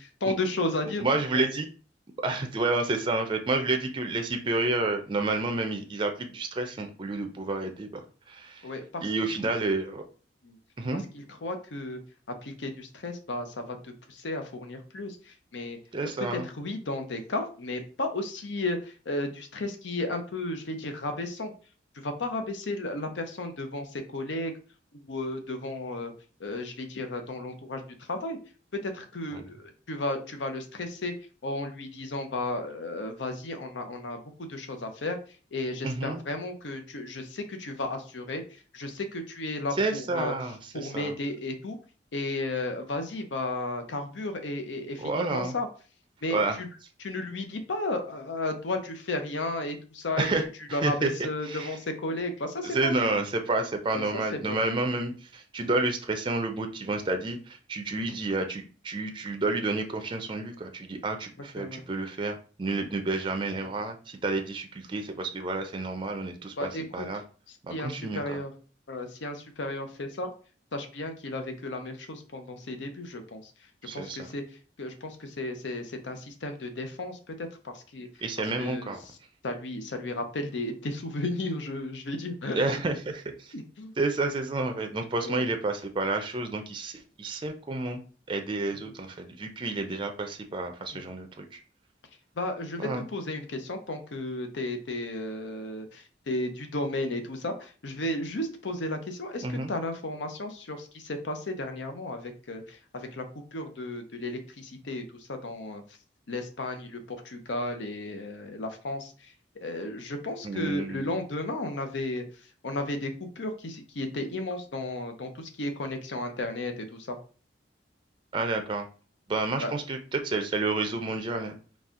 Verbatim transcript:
Tant de choses à dire. Moi, je vous l'ai dit. Ouais, ouais, c'est ça en fait. Moi, je lui ai dit que les supérieurs, euh, normalement, même, ils, ils appliquent du stress hein, au lieu de pouvoir aider. Bah. Ouais, parce Et au final, qu'ils euh, parce mhm, qu'ils croient que appliquer du stress, bah, ça va te pousser à fournir plus. Mais c'est ça. Hein. peut-être oui, dans des cas, mais pas aussi euh, euh, du stress qui est un peu, je vais dire, rabaissant. Tu vas pas rabaisser la la personne devant ses collègues ou euh, devant, euh, euh, je vais dire, dans l'entourage du travail. Peut-être que euh, tu vas, tu vas le stresser en lui disant, bah, euh, vas-y, on a, on a beaucoup de choses à faire et j'espère Mhm. vraiment que tu, je sais que tu vas assurer, je sais que tu es là C'est pour, euh, ça, c'est pour ça. m'aider et tout. Et euh, vas-y, bah, carbure et, et, et finis-moi Voilà. ça. Mais Voilà. tu, tu ne lui dis pas, euh, toi tu fais rien et tout ça, et tu, tu le rabaisses euh, devant ses collègues. Bah, ça, c'est C'est pas bien. non, c'est pas, c'est pas Ça, normal. c'est pas bien. Normalement, même, tu dois le stresser en le motivant, c'est-à-dire, tu, tu lui dis, hein, tu, tu, tu dois lui donner confiance en lui, quoi. Tu dis, ah, tu peux faire, tu Exactement. peux le faire, ne, ne baisse jamais les bras. Si tu as des difficultés, c'est parce que voilà, c'est normal, on est tous Bah, passés par écoute, là. Bah, si un continue, quoi. supérieur, euh, si un supérieur fait ça, sache bien qu'il a vécu la même chose pendant ses débuts, je pense. Je C'est pense que ça. c'est, que je pense que c'est, c'est, c'est un système de défense peut-être parce que, Et c'est parce même mon que cas. ça lui, ça lui rappelle des, des souvenirs, je, je vais dire. C'est ça, c'est ça, en fait. Donc, forcément, il est passé par la chose, donc il sait, il sait comment aider les autres, en fait, vu qu'il est déjà passé par, par ce genre de truc. Bah, je vais te Voilà. poser une question tant que t'es, t'es, euh, t'es du domaine et tout ça. Je vais juste poser la question, est-ce que tu as Mhm. l'information sur ce qui s'est passé dernièrement avec, euh, avec la coupure de, de l'électricité et tout ça dans euh, l'Espagne, le Portugal et euh, la France? Euh, je pense que le Hmm. lendemain, on avait, on avait des coupures qui, qui étaient immenses dans, dans tout ce qui est connexion Internet et tout ça. Ah, d'accord. Bah, moi, je pense Bah, que peut-être c'est c'est le réseau mondial, hein.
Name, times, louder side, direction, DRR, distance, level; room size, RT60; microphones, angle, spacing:
voice 1, 0.0-1.4 8.6-9.0 10.4-10.6 10.9-12.0 12.4-15.8 16.2-21.5 21.9-24.5 25.0-26.1 26.4-28.4 28.7-31.1 31.4-35.2 35.5-40.3 40.7-41.8 42.1-45.7 46.2-46.7 47.0-50.3 50.7-53.2 53.9-54.0 54.3-54.8 61.6-61.8 66.6-67.2 67.7-68.5 68.9-70.3 70.7-73.5 73.9-74.4 74.8-78.1 78.4-78.9 79.4-82.6 83.5-83.9 85.2-85.4 90.9-91.0 92.4-103.3 103.5-105.8 106.3-109.3 109.6-112.2 112.6-117.2 119.6-119.7, left 2 dB, 85° left, 6 dB, 0.7 m, -34 dB
voice 2, 1.0-1.7 2.2-8.0 8.3-8.7 9.0-10.0 10.8-11.0 15.9-16.5 35.8-36.2 39.8-41.1 45.0-45.5 46.3-46.6 50.2-50.4 50.7-51.1 51.4-51.8 52.6-67.2 67.6-68.4 73.8-74.3 78.2-79.0 82.5-83.5 84.0-88.0 88.3-91.6 92.8-93.0 99.4-99.7 110.4-111.2 118.3-118.9 119.3-121.6, right 2 dB, 25° right, 5 dB, 0.4 m, -30 dB
4.1 x 2.4 x 3.6 m, 0.38 s
head